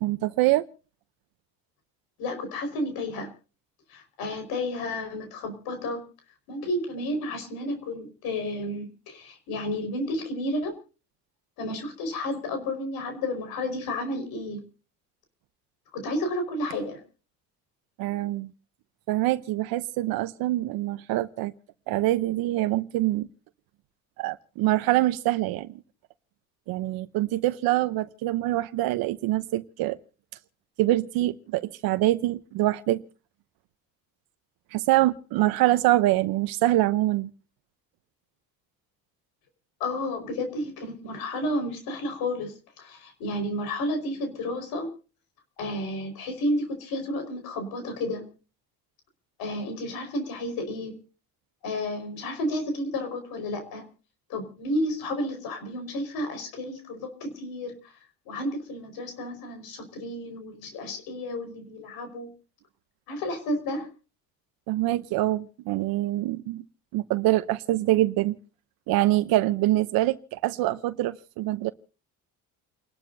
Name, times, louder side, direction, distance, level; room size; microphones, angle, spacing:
voice 1, 0.0-0.6 18.0-18.5 19.1-21.5 21.9-23.3 24.2-25.8 26.7-30.0 30.8-33.0 34.7-37.3 64.7-66.6 66.9-68.3 68.9-71.7, right 16 dB, 80° right, 0.8 m, -25 dB
voice 2, 2.2-3.3 3.9-6.0 6.5-10.8 11.6-14.6 15.9-17.0 39.8-44.9 45.6-48.3 49.4-51.0 51.6-53.8 54.3-57.9 58.2-62.3 63.1-63.9, left 1 dB, 80° left, 5.0 m, -31 dB
29.5 x 12.5 x 2.7 m
cardioid pair, 115°, 35 cm